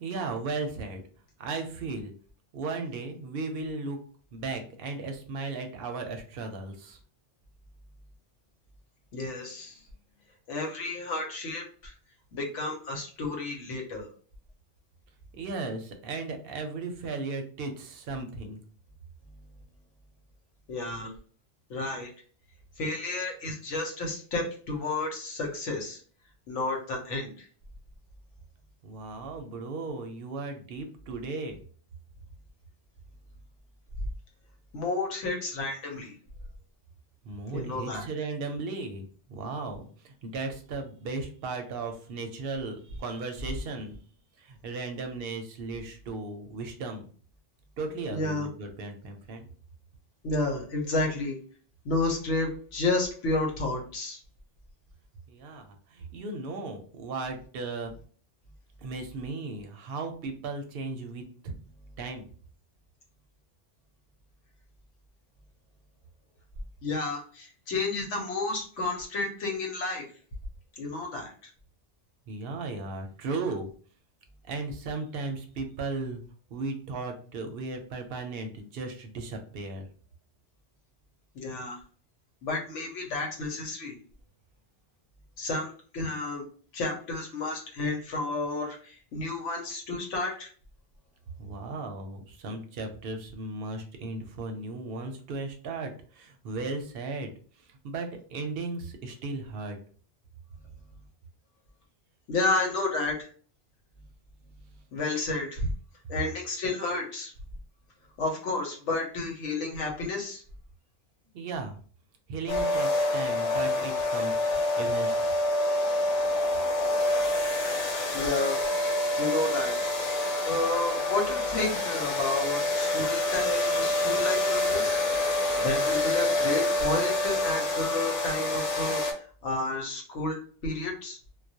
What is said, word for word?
Yeah, well said. I feel one day we will look back and smile at our struggles. Yes, every hardship become a story later. Yes, and every failure teaches something. Yeah, right. Failure is just a step towards success, not the end. Wow, bro, you are deep today. Mood hits randomly. You Mood know hits that. randomly. Wow, that's the best part of natural conversation. Randomness leads to wisdom. Totally agree Yeah, with your point, my friend. yeah, exactly. No script, just pure thoughts. Yeah, you know what uh, amazes me? How people change with time. Yeah, change is the most constant thing in life. You know that. Yeah, yeah, true. And sometimes people we thought were permanent just disappear. Yeah, but maybe that's necessary. Some uh, chapters must end for new ones to start. Wow, some chapters must end for new ones to start. Well said. But endings still hurt. Yeah, I know that. Well said. Ending still hurts, of course, but uh, healing happiness. Yeah, healing takes time, but it comes eventually. Yeah, you know that. Uh, what do you think about school time, school life memories? That will be a great point at the time of uh, our school periods.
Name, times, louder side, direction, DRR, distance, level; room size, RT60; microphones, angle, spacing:
voice 1, 0.0-1.0 1.4-2.1 2.5-4.0 4.3-7.0 15.3-18.6 28.8-31.6 37.2-44.0 44.4-47.0 47.8-49.5 55.3-57.9 58.8-61.5 62.0-62.3 72.3-73.7 74.5-76.2 76.5-79.9 91.4-97.3 97.6-99.8 111.3-111.8 112.3-115.4, right 3 dB, 65° right, 5 dB, 0.7 m, -36 dB
voice 2, 9.1-9.8 10.5-11.9 12.3-14.1 20.7-21.1 21.7-22.1 22.8-26.0 26.5-27.3 34.7-36.1 37.5-38.0 48.1-48.5 50.2-51.4 51.8-54.2 66.8-70.1 70.8-71.3 81.4-81.8 82.4-83.9 85.4-85.7 85.9-86.4 86.7-90.5 102.3-103.2 104.9-105.7 106.1-107.3 108.2-110.4 118.1-118.6 119.2-119.7 120.4-125.0 125.6-130.4 130.6-131.2, left 2 dB, 90° left, 1 dB, 1.1 m, -31 dB
sound 1, 112.5-129.1, left 1 dB, 55° left, 0.4 m, -27 dB
2.3 x 2.1 x 2.6 m, 0.43 s
omnidirectional pair, 1.2 m